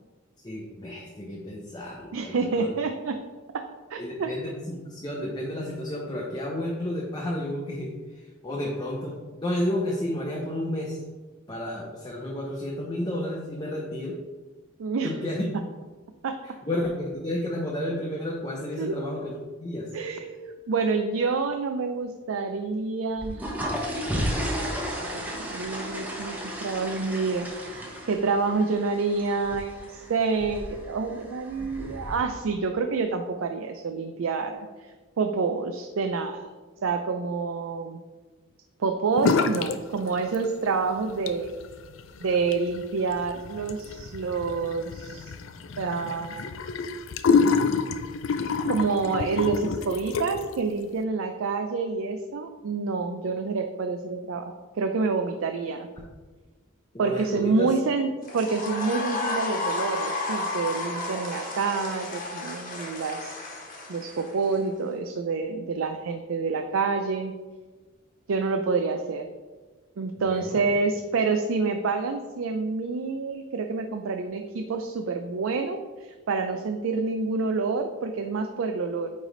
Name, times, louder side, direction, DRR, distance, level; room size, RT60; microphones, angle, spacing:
voice 1, 0.4-2.8 4.0-11.0 11.5-14.2 15.0-15.4 16.4-19.9 56.9-57.7 70.2-70.6, left 1 dB, 20° left, -2 dB, 0.6 m, -32 dB
voice 2, 2.1-3.1 3.5-3.6 3.9-4.3 14.8-15.1 16.2-16.4 18.8-19.0 19.9-23.6 24.9-36.5 36.8-38.0 38.8-41.5 42.2-45.3 45.8-46.4 48.7-55.9 57.0-58.1 58.3-63.4 63.9-67.3 68.3-69.3 70.0-79.1, right 4 dB, 75° right, 5 dB, 0.4 m, -28 dB
sound 1, 23.1-32.2, equal, 10° right, 0.8 m, -34 dB
sound 2, 39.2-39.8 40.0-40.7 41.1-50.5, left 5 dB, 70° left, 0.4 m, -28 dB
sound 3, 58.2-64.6, left 2 dB, 40° left, 1.2 m, -32 dB
9.0 x 3.2 x 3.8 m, 1.3 s
head